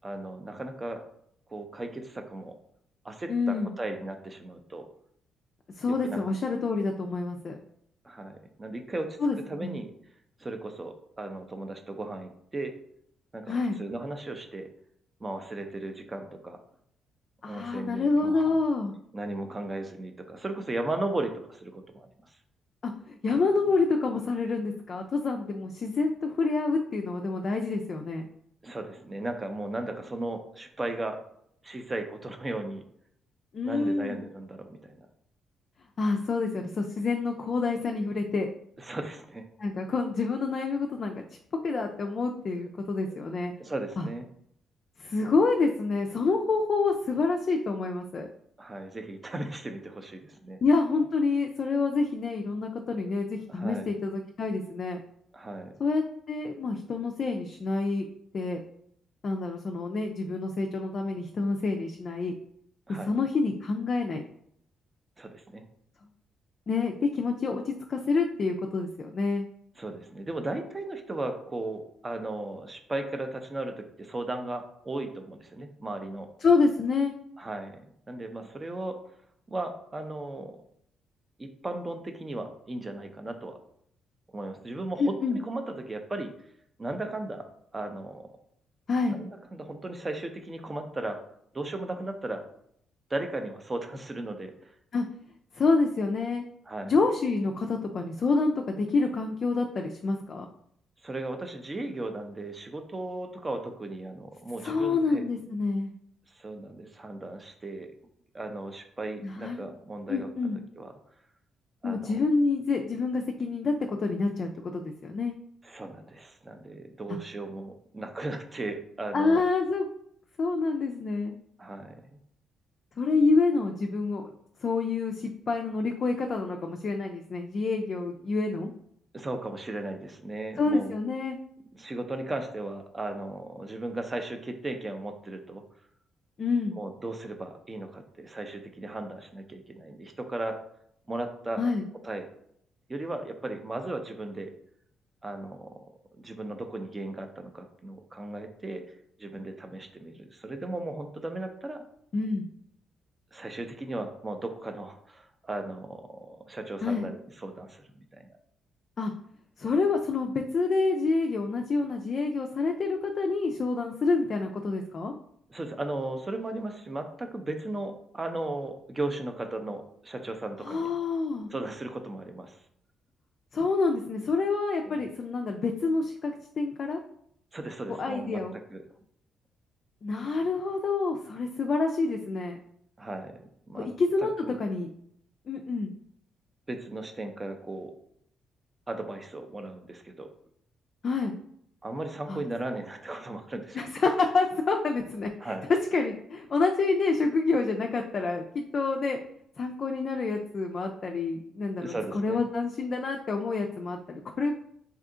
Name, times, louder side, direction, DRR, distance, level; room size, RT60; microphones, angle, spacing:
voice 1, 0.0-1.0 1.5-2.5 3.0-4.9 6.0-6.2 8.0-9.2 9.5-9.9 10.4-12.7 13.3-14.7 15.2-16.6 17.5-18.5 19.1-22.1 28.6-31.2 31.6-32.8 33.6-35.1 38.8-39.4 43.6-44.3 48.6-50.6 53.5-53.9 55.3-55.7 62.9-63.1 65.2-65.6 69.8-76.3 77.4-77.8 78.1-79.0 79.5-80.5 81.4-83.6 84.3-86.3 86.8-87.5 87.7-88.3 89.1-91.2 91.5-92.4 93.1-94.7 96.7-96.9 101.0-105.2 106.3-107.9 108.3-110.3 110.8-110.9 111.8-112.1 115.6-119.4 121.6-121.9 129.1-130.9 131.7-135.6 136.7-140.6 141.1-141.6 142.0-142.3 142.9-144.5 145.2-145.7 146.2-148.8 149.2-151.8 153.3-158.2 165.5-170.9 171.5-172.6 174.9-175.0 177.5-178.4 178.7-178.8 183.0-183.4 183.7-183.9 184.4-184.6 186.7-187.9 188.9-190.3 191.8-193.8 195.4-195.7 201.8-202.4, right 2 dB, 25° right, 6 dB, 0.5 m, -36 dB
voice 2, 3.3-3.7 5.8-7.5 9.2-9.8 13.5-13.8 17.4-18.9 22.8-28.3 33.5-34.2 36.0-38.5 39.6-41.2 41.6-43.5 44.0-44.1 45.0-48.3 50.6-55.0 55.8-58.0 58.3-58.6 59.2-62.3 62.9-64.2 66.7-69.4 76.4-77.1 85.0-85.4 88.9-89.2 94.9-95.0 95.5-96.4 96.8-100.5 104.6-105.9 109.2-109.7 110.1-110.6 111.8-115.3 119.1-119.9 120.4-121.4 123.0-124.3 124.6-128.7 130.6-131.4 136.4-136.8 141.6-141.9 152.1-152.4 156.8-157.1 159.0-159.1 159.6-165.1 170.6-171.5 173.5-177.0 177.9-178.6 180.0-182.6 183.7-184.9 185.5-185.9 191.0-191.3 192.3-192.4 193.7-195.5 195.9-199.2 199.6-204.5, left 3 dB, 45° left, 2 dB, 0.3 m, -27 dB
2.7 x 2.4 x 3.6 m, 0.69 s
cardioid pair, 90°, 0 cm